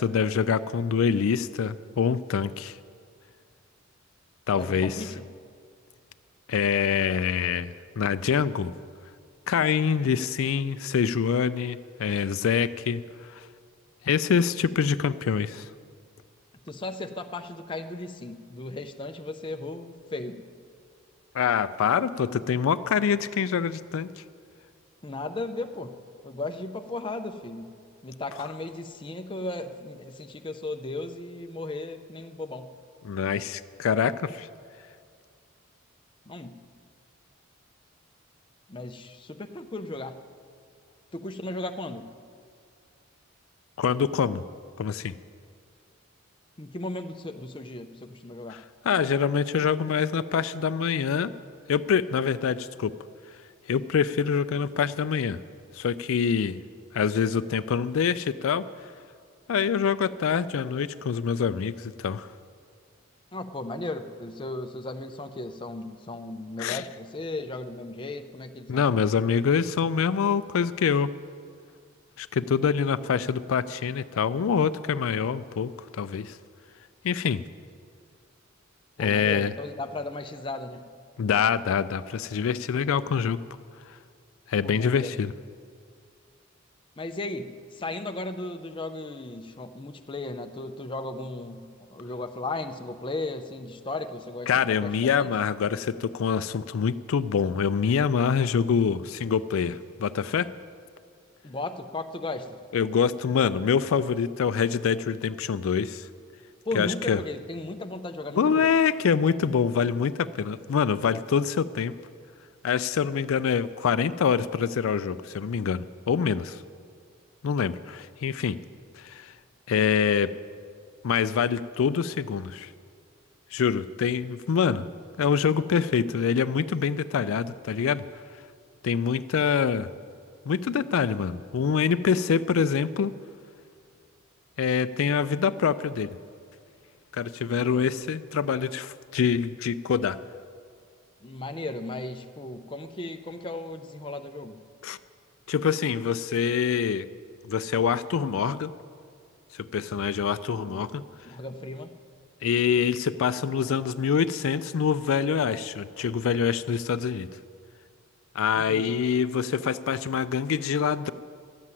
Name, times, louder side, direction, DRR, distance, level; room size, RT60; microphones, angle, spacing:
voice 1, 0.0-2.8 4.5-5.1 6.5-8.7 9.5-13.5 14.0-15.7 21.3-24.1 33.0-34.5 43.8-44.4 44.8-45.1 48.5-51.3 51.7-52.9 53.7-55.4 55.7-56.6 56.9-58.7 59.5-62.3 66.6-66.8 68.7-71.1 72.2-76.4 77.0-77.4 79.0-79.5 81.2-83.4 84.5-85.3 94.5-100.5 102.7-106.1 106.8-107.2 108.3-111.9 112.6-116.6 117.4-118.6 118.9-119.3 119.7-120.3 121.0-122.7 123.5-124.9 125.2-128.0 128.8-129.9 130.5-133.1 134.6-136.1 137.1-140.2 144.8-145.0 145.5-147.1 147.4-148.7 149.5-151.0 152.4-157.3 158.3-161.1, left 7 dB, 85° left, 14 dB, 0.4 m, -25 dB
voice 2, 4.6-5.2 16.7-20.4 25.0-27.7 28.0-32.8 36.3-36.6 38.7-40.3 41.1-42.1 46.6-48.6 63.3-68.9 79.0-80.9 84.6-85.2 87.0-95.3 101.4-102.6 106.7-108.7 137.7-137.9 141.2-144.6 150.6-150.9 151.2-151.9 152.8-153.0 158.5-159.0, left 2 dB, 25° left, 6 dB, 0.6 m, -36 dB
13.0 x 7.5 x 9.6 m, 2.2 s
head